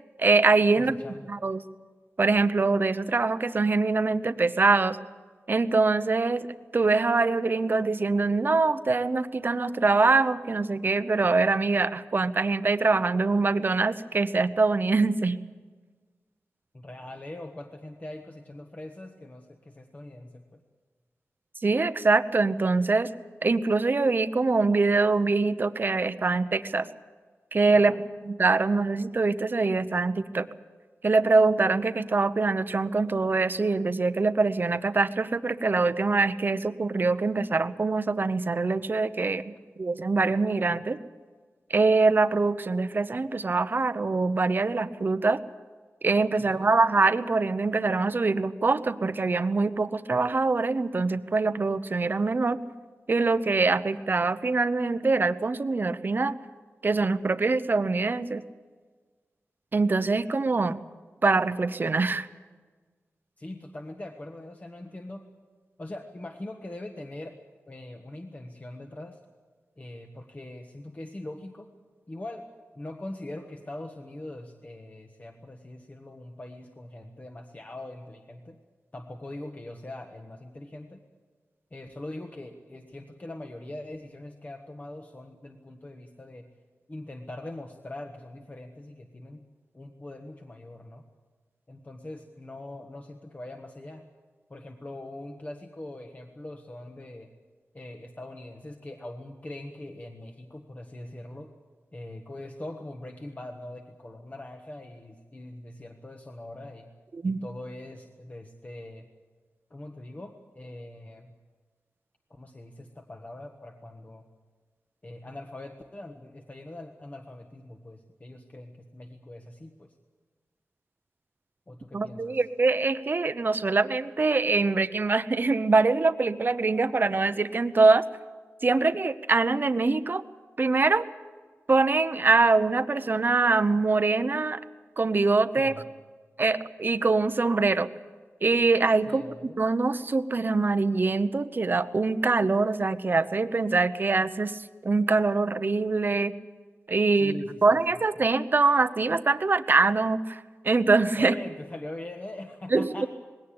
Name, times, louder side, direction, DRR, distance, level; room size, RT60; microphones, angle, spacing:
voice 1, 0.2-0.9 1.3-1.6 2.2-5.0 5.5-6.5 6.7-15.4 21.6-23.1 23.4-26.9 27.5-27.9 28.2-30.5 31.0-39.4 39.8-41.0 41.7-45.4 46.0-52.6 53.1-56.4 56.8-58.4 59.7-60.8 61.2-62.3 107.1-107.4 121.9-128.0 128.6-130.2 130.6-131.0 131.7-134.6 135.0-135.7 136.4-137.9 138.4-146.3 146.9-151.3 152.7-153.1, right 3 dB, 45° right, 12 dB, 0.8 m, -24 dB
voice 2, 0.7-1.4 16.7-20.6 27.7-28.0 46.4-46.8 63.4-65.2 65.8-67.4 67.7-69.2 69.8-71.7 72.1-72.5 72.7-78.6 78.9-81.0 81.7-86.5 86.9-89.4 89.7-91.0 91.7-94.0 94.5-97.3 97.7-101.5 101.9-106.9 107.2-109.1 109.7-111.3 112.3-114.2 115.0-119.9 121.7-122.4 135.5-135.9 139.1-139.6 147.2-147.6 147.9-148.2 151.2-153.1, left 1 dB, 30° left, 3 dB, 1.4 m, -42 dB
20.5 x 17.5 x 8.7 m, 1.4 s
wide cardioid pair, 115°, 5 cm